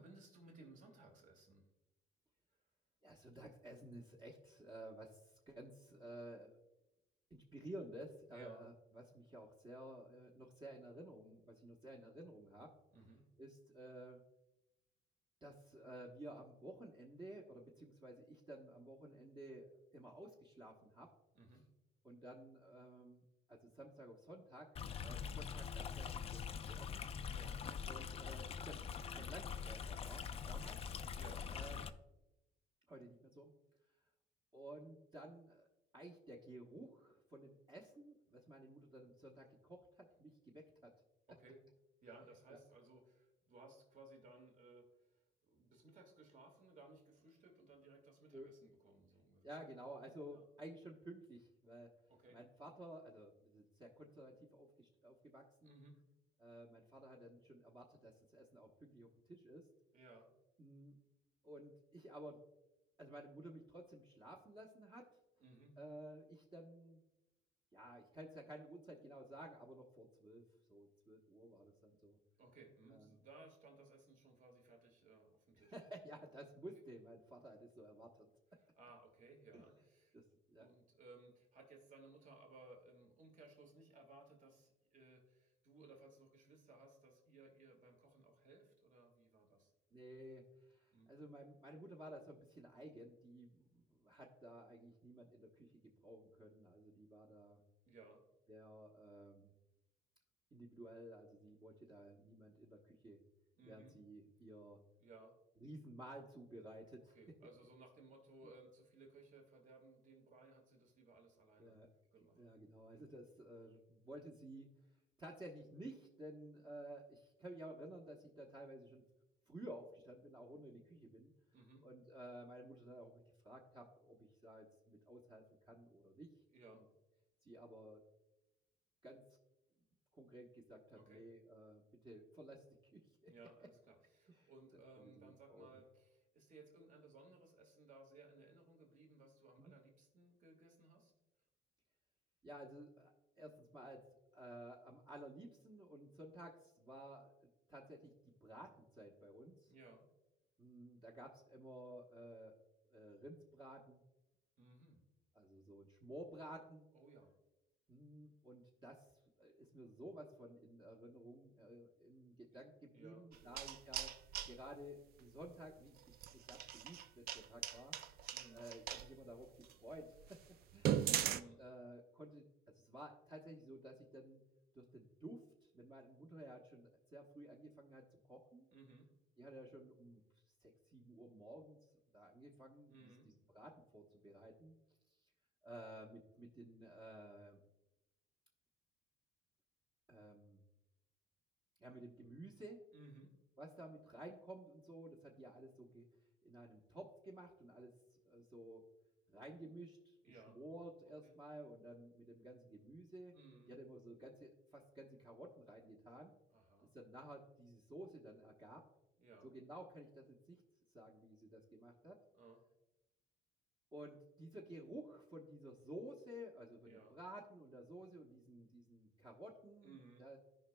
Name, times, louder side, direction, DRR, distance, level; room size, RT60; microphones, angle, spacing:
voice 1, 0.0-1.7 8.3-8.6 12.9-13.2 21.4-21.7 27.3-27.6 30.4-30.8 31.1-31.5 41.3-41.6 42.0-49.4 50.3-50.4 52.1-52.4 55.6-56.0 59.9-60.3 65.4-65.8 72.4-75.7 78.6-80.1 80.6-89.7 90.9-91.1 97.9-98.2 103.6-104.0 105.0-105.4 107.0-111.8 112.1-112.4 121.5-121.9 126.5-126.9 131.0-131.2 133.3-141.1 149.7-150.1 154.6-155.0 156.9-157.3 162.5-162.6 162.9-163.6 168.3-168.6 171.0-171.6 178.7-179.1 182.9-183.3 192.9-193.3 200.2-200.6 201.0-201.4 203.3-203.7 206.5-206.9 209.2-209.5 212.3-212.6 216.9-217.2 219.8-220.3, right 3 dB, 50° right, 2 dB, 1.8 m, -61 dB
voice 2, 3.0-6.6 7.3-12.7 13.4-14.2 15.4-21.1 22.0-23.2 23.5-24.7 25.0-27.0 27.9-28.8 29.1-30.8 31.5-31.9 32.9-33.5 34.5-35.7 35.9-40.9 48.3-48.5 49.4-51.9 52.3-55.8 56.4-59.7 60.6-61.0 61.4-62.4 63.0-65.1 65.8-67.0 67.7-70.4 70.7-72.2 72.9-73.2 75.6-78.3 79.5-79.6 80.1-80.7 89.9-95.7 96.0-97.6 98.5-99.5 100.5-103.2 103.6-104.8 105.6-107.3 111.6-111.9 112.3-114.7 115.2-119.0 119.5-121.3 121.8-126.3 126.6-126.8 127.4-128.0 129.0-129.2 130.1-132.6 132.9-133.3 134.3-134.5 135.0-135.7 139.6-139.7 142.4-144.0 144.3-149.7 150.6-152.5 152.9-154.0 155.3-156.9 157.9-159.1 159.4-164.1 164.4-168.0 168.5-174.4 174.7-178.7 179.4-180.2 180.6-181.8 182.1-184.8 185.1-185.3 185.6-187.6 190.1-190.6 191.8-192.8 193.6-196.0 196.4-197.9 198.2-198.8 199.3-203.3 203.7-206.3 206.9-208.8 209.4-210.6 210.9-212.2 213.9-220.4, right 1 dB, 30° right, -2 dB, 1.1 m, -54 dB
Stream, 24.8-31.9, left 7 dB, 35° left, 0.4 m, -44 dB
sound 1, 163.3-164.5 166.1-169.1 169.6-169.7 170.2-170.3 170.7-171.4, right 11 dB, 65° right, 0.4 m, -39 dB
15.0 x 5.2 x 2.2 m, 0.93 s
cardioid pair, 110°, 17 cm